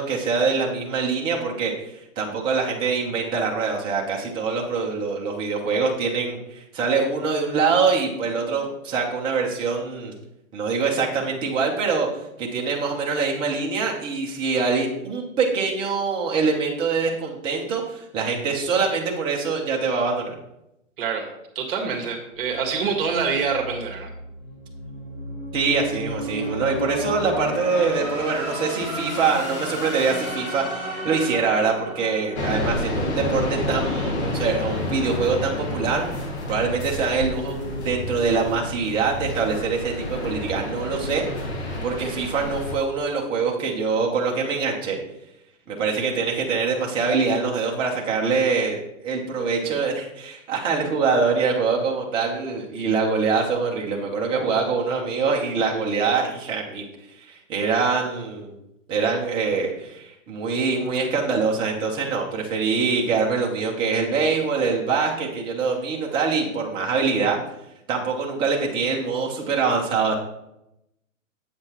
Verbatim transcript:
que sea de la misma línea porque tampoco la gente inventa la rueda, o sea, casi todos los, pro- los, los videojuegos tienen, sale uno de un lado y pues el otro saca una versión, no digo exactamente igual, pero que tiene más o menos la misma línea y si hay un pequeño elemento de descontento, la gente solamente por eso ya te va a abandonar. Claro, totalmente. Eh, así como todo en la vida de repente, ¿verdad? Sí, así mismo, así mismo, ¿no? Y por eso la parte de, de, bueno, no sé si FIFA, no me sorprendería si FIFA lo hiciera, ¿verdad? Porque además es un deporte tan, o sea, un videojuego tan popular, probablemente se haga el lujo dentro de la masividad de establecer ese tipo de políticas. No lo sé, porque FIFA no fue uno de los juegos que yo, con los que me enganché. Me parece que tienes que tener demasiada habilidad en los dedos para sacarle el provecho al jugador y al juego como tal. Y las goleadas son horribles. Me acuerdo que jugaba con unos amigos y las goleadas hija, y eran, eran eh, muy, muy escandalosas. Entonces no, preferí quedarme en lo mío que es el béisbol, el básquet, que yo lo domino tal. Y por más habilidad, tampoco nunca le metí en el modo súper avanzado.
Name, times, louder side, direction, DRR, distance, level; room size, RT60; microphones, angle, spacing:
voice 1, 0.0-1.7 2.2-10.1 10.5-12.1 12.4-20.3 25.5-36.2 36.5-37.6 37.8-41.2 41.8-45.0 45.7-48.8 49.0-56.8 57.3-58.5 58.9-67.4 67.9-70.2, right 4 dB, 10° right, -1 dB, 0.8 m, -24 dB
voice 2, 21.5-24.1, right 5 dB, 45° right, 1 dB, 1.5 m, -25 dB
sound 1, 22.4-33.4, equal, 30° left, 1.7 m, -33 dB
sound 2, 32.4-42.8, left 1 dB, 55° left, 1.5 m, -29 dB
7.8 x 7.8 x 3.0 m, 0.84 s
hypercardioid pair, 150°, 40 cm